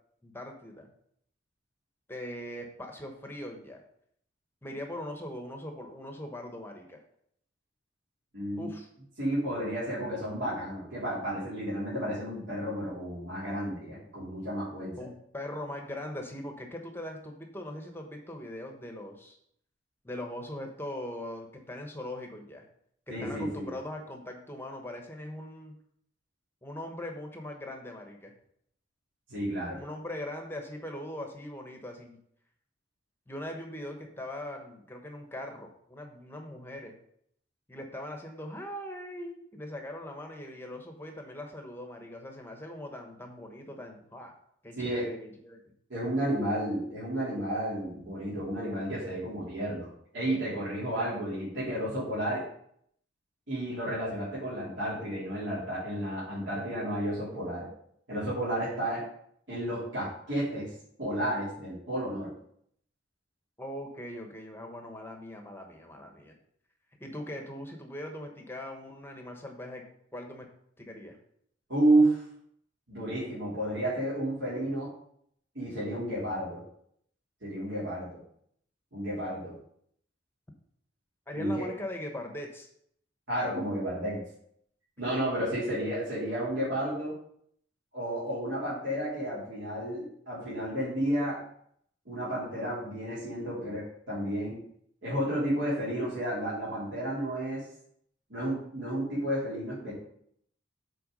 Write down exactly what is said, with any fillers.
Antártida, de espacios fríos ya. Me iría por un oso, un oso, por un oso pardo, marica. Mm, Uf, sí, podría ser porque son bacanos, que pa- parece, literalmente parecen un perro, pero como más grande, ¿eh? Con mucha más fuerza. un perro más grande, sí, porque es que tú te das, tú has visto, no sé si tú has visto videos de los, de los osos estos que están en zoológicos ya, que Sí, están sí, sí. acostumbrados al contacto humano, parecen es un, un hombre mucho más grande, marica. Sí, Un claro. hombre grande, así peludo, así bonito, así. Yo una vez vi un video que estaban, creo que en un carro, una- unas mujeres, y le estaban haciendo ¡ay! Y le sacaron la mano y, y el oso fue y también la saludó, marica. O sea, se me hace como tan, tan bonito, tan, ¡ah! ¡Qué Sí, chévere, es, qué chévere! es un animal, es un animal bonito, es un animal que se ve como tierno. Ey, te corrijo algo, dijiste que el oso polar y lo relacionaste con la Antártida y no en la, Arta- en la Antártida no hay osos polares. El oso polar está en los casquetes polares del Polo Norte. Ok, ok, ah, bueno, mala mía, mala mía, mala mía. ¿Y tú qué? Tú, si tú pudieras domesticar un animal salvaje, ¿cuál domesticarías? Uf, durísimo. Podría ser un felino y sería un guepardo. Sería un guepardo. Un guepardo. Harías Un la gue marca de Gepardets. Claro, como guepardex. No, no, pero sí, sería, sería un guepardo o, o una pantera que al final, al final del día, una pantera viene siendo que también es otro tipo de felino. O sea, la, la pantera no es, no es un, no es un tipo de felino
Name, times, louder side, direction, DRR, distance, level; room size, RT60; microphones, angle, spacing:
voice 1, 0.2-0.9 2.1-3.8 4.6-7.0 8.6-8.9 15.0-19.4 20.0-22.6 23.1-25.7 26.6-28.3 29.7-32.2 33.3-36.9 37.7-44.3 44.6-45.6 63.6-66.4 67.0-69.8 70.1-70.5 70.8-71.2 81.3-82.7, left 1 dB, 10° left, 3 dB, 1.1 m, -41 dB
voice 2, 8.3-8.7 9.2-15.1 23.1-23.7 29.3-29.8 44.8-45.0 45.9-49.9 50.1-52.4 53.5-57.7 58.1-59.0 59.5-60.7 61.0-62.3 71.7-72.2 72.9-74.9 75.6-76.6 77.4-78.2 78.9-79.5 81.3-81.7 83.3-84.2 85.0-87.1 87.9-91.4 92.1-94.6 95.0-97.6 98.3-99.9, right 1 dB, 65° right, -11 dB, 3.6 m, -31 dB
7.7 x 4.6 x 5.4 m, 0.68 s
head